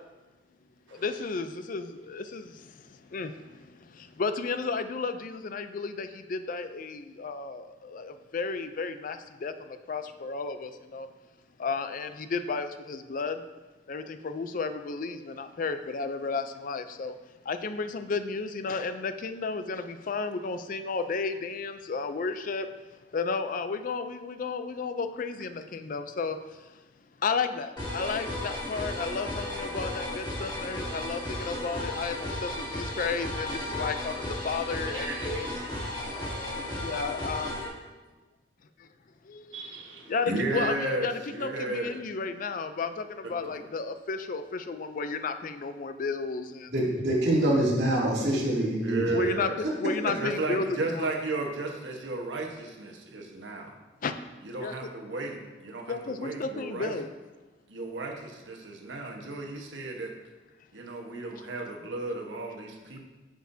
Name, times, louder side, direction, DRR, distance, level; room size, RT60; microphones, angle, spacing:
voice 1, 0.9-11.1 11.6-13.4 13.9-17.1 17.4-22.7 23.1-26.7 27.2-35.5 36.8-37.5 39.2-39.6 40.1-46.7 49.0-51.1 54.0-54.1 54.6-54.8 55.9-57.1, left 4 dB, 45° left, 9 dB, 0.4 m, -33 dB
sound 1, 27.8-37.7, left 1 dB, 25° left, 1.5 m, -34 dB
voice 2, 34.9-37.0 39.5-41.9 43.5-43.6 48.8-49.6 50.2-53.7 54.4-56.9 57.7-60.1 60.7-63.0, right 2 dB, 85° right, 1 dB, 1.2 m, -34 dB
voice 3, 46.7-49.3, right 1 dB, 65° right, -6 dB, 2.6 m, -25 dB
9.2 x 6.3 x 2.7 m, 1.2 s
head